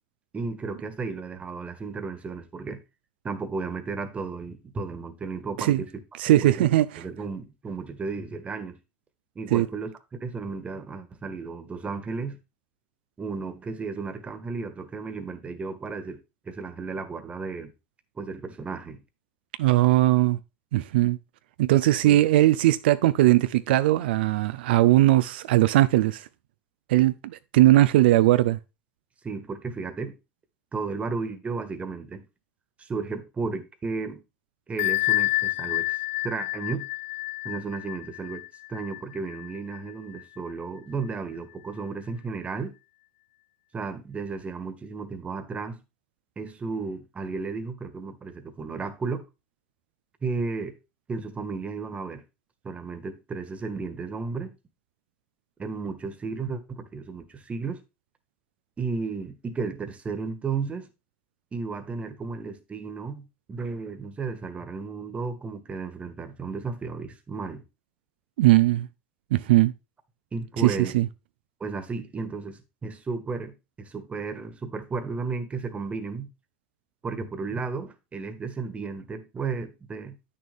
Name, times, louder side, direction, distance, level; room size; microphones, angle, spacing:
voice 1, 0.3-2.8 3.2-5.9 6.4-6.7 7.0-8.8 9.3-9.9 10.2-12.4 13.2-16.2 16.4-17.7 18.1-19.0 22.0-22.2 29.2-30.2 30.7-32.2 32.8-34.2 34.7-36.9 37.4-38.4 38.7-42.7 43.7-45.8 46.4-49.2 50.2-50.7 51.1-52.2 52.6-54.5 55.6-57.8 58.8-60.9 61.5-67.6 70.3-71.0 71.6-76.3 77.0-80.1, right 4 dB, 25° right, 1.5 m, -33 dB
voice 2, 6.2-6.9 9.5-9.7 19.6-20.4 20.7-21.2 21.6-26.2 26.9-28.6 68.4-68.9 69.3-69.7 70.6-71.1, right 16 dB, 85° right, 0.4 m, -19 dB
Bell, 34.8-40.2, left 21 dB, 70° left, 0.3 m, -29 dB
9.1 x 6.6 x 3.5 m
supercardioid pair, 105°, 5 cm